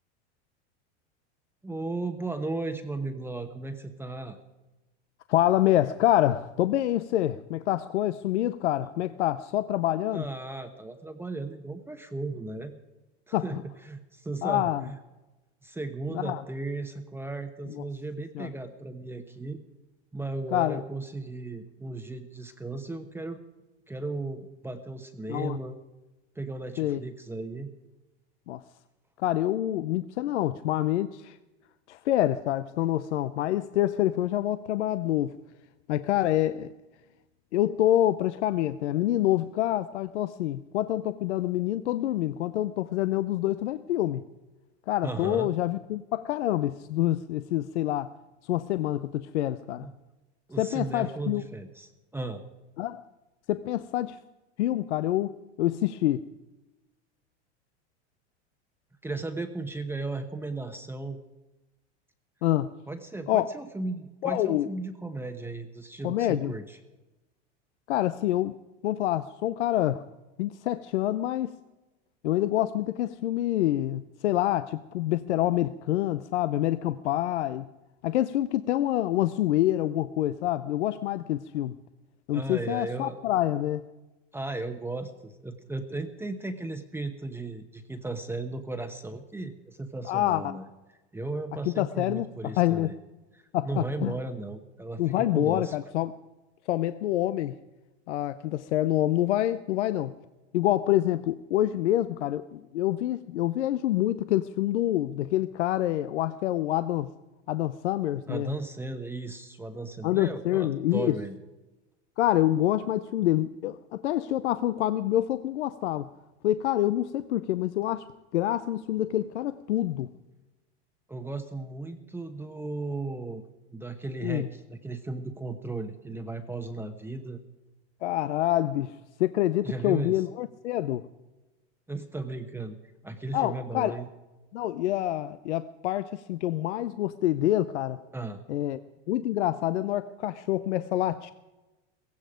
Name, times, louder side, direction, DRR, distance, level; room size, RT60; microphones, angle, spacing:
voice 1, 1.6-4.4 8.8-8.9 10.1-12.7 13.3-13.6 13.8-15.0 15.6-19.6 20.1-23.4 23.9-25.7 26.3-27.7 45.0-45.5 49.8-49.9 50.5-52.4 59.0-61.2 62.9-66.8 82.3-83.2 84.3-90.6 91.1-92.9 93.3-95.8 108.3-111.4 121.1-123.4 123.7-127.4 129.6-130.2 131.9-132.8 133.0-134.1 138.1-138.4, right 2 dB, 5° right, 6 dB, 1.0 m, -36 dB
voice 2, 5.3-10.3 13.3-13.4 14.4-14.8 16.1-16.4 17.7-17.8 18.3-18.5 20.5-20.8 25.3-25.6 26.8-27.0 28.5-28.6 29.2-31.4 31.9-35.4 35.9-36.7 37.5-44.2 44.9-48.1 48.5-49.9 50.6-51.4 52.8-53.1 53.5-54.2 54.6-56.3 62.4-62.7 63.3-63.5 64.2-64.7 66.0-66.5 67.9-68.5 68.8-70.0 70.4-71.5 72.2-77.7 78.0-81.8 82.3-83.9 90.1-90.6 91.8-92.9 93.5-94.1 95.0-96.1 96.7-97.6 98.1-100.1 100.5-107.1 107.5-108.5 110.0-111.2 112.2-116.1 116.4-118.1 118.3-120.1 124.2-124.5 128.0-128.9 129.2-131.1 133.3-134.0 134.5-138.0 138.5-138.8 139.1-141.3, left 13 dB, 85° left, 13 dB, 0.7 m, -27 dB
16.5 x 16.0 x 5.1 m, 1.1 s
supercardioid pair, 120°, 34 cm